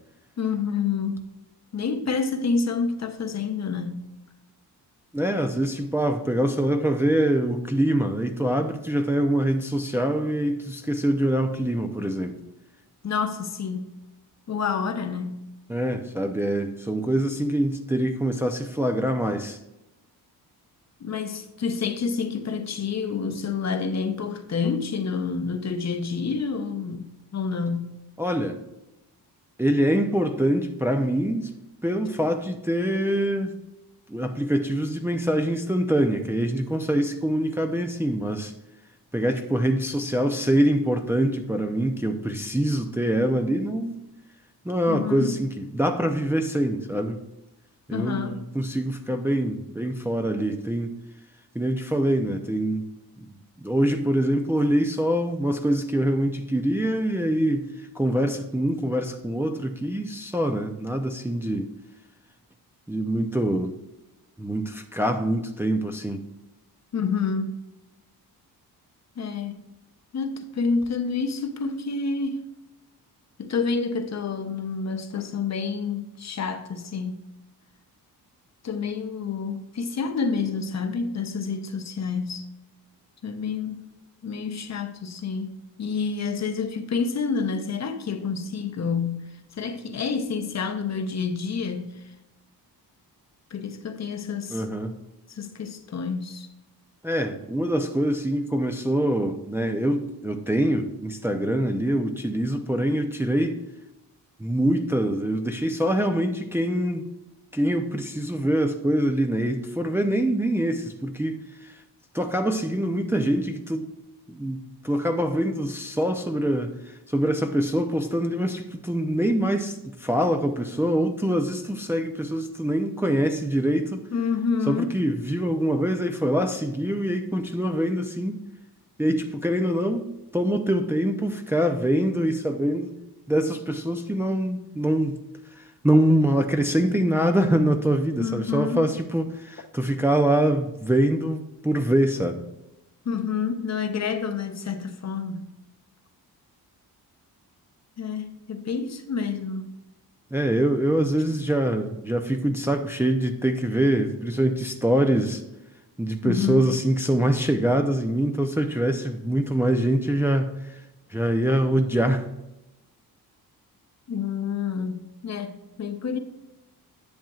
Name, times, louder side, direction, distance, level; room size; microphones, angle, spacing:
voice 1, 0.4-1.3 1.7-4.0 13.0-13.9 14.5-15.4 21.0-28.0 44.9-45.4 47.9-48.5 66.9-67.6 69.2-69.6 70.1-72.4 73.4-77.2 78.6-82.4 83.2-83.8 84.2-92.0 93.5-94.6 95.3-96.5 124.1-125.0 138.2-138.9 143.0-145.5 148.0-149.7 156.2-156.7 164.1-166.2, left 5 dB, 45° left, 0.8 m, -28 dB
voice 2, 5.1-12.4 15.7-19.6 28.2-28.6 29.6-31.5 31.8-33.5 34.1-38.5 39.1-44.0 44.6-47.2 47.9-50.9 51.5-52.9 53.6-57.7 57.9-61.7 62.9-63.7 64.4-66.2 94.5-94.9 97.0-103.6 104.4-107.1 107.5-111.8 112.1-113.9 114.3-124.0 124.7-128.4 129.0-130.0 130.3-133.0 133.3-135.2 135.6-142.4 150.3-155.4 156.0-160.8 161.1-162.3, right 1 dB, 5° right, 0.5 m, -24 dB
10.5 x 7.3 x 2.4 m
cardioid pair, 105°, 39 cm